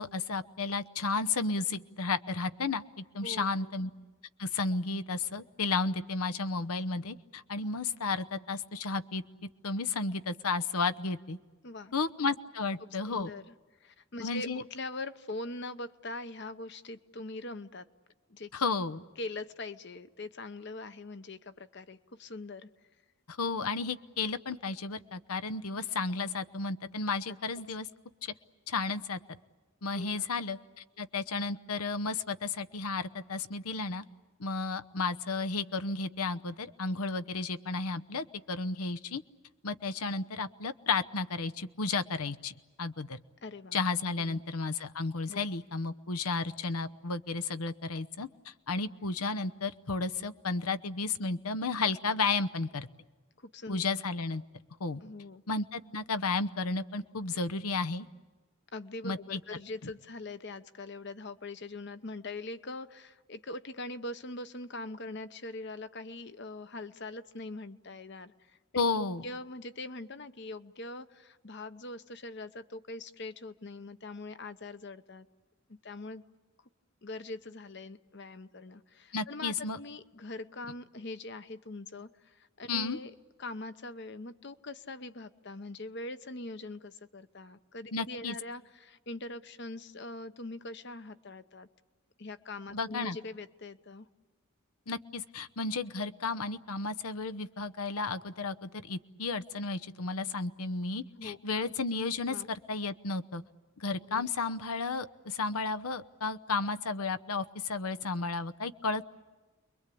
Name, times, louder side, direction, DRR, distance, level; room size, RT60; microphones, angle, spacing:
voice 1, 0.0-3.9 4.4-9.2 9.6-11.4 11.9-13.3 14.2-14.6 18.5-19.0 23.3-27.9 28.2-28.3 28.7-29.2 29.8-30.6 31.0-34.0 34.4-39.2 39.6-43.2 43.7-52.9 53.7-54.4 54.8-55.0 55.5-58.1 59.0-59.4 68.7-69.3 79.1-79.8 82.7-83.0 87.9-88.4 92.7-93.2 94.9-103.4 103.8-109.0, left 4 dB, 85° left, 11 dB, 0.9 m, -33 dB
voice 2, 3.2-3.7 11.6-11.9 13.1-13.5 13.8-17.9 18.3-18.5 19.2-22.7 27.3-27.4 29.9-30.3 43.4-43.8 44.2-44.4 45.3-45.4 53.4-53.8 55.0-55.4 58.7-68.8 69.2-75.3 75.7-76.2 77.0-83.1 83.4-91.7 92.2-94.1 101.2-101.7 102.3-102.5 104.1-104.3, left 2 dB, 50° left, 12 dB, 0.9 m, -42 dB
29.5 x 22.5 x 8.5 m, 1.3 s
head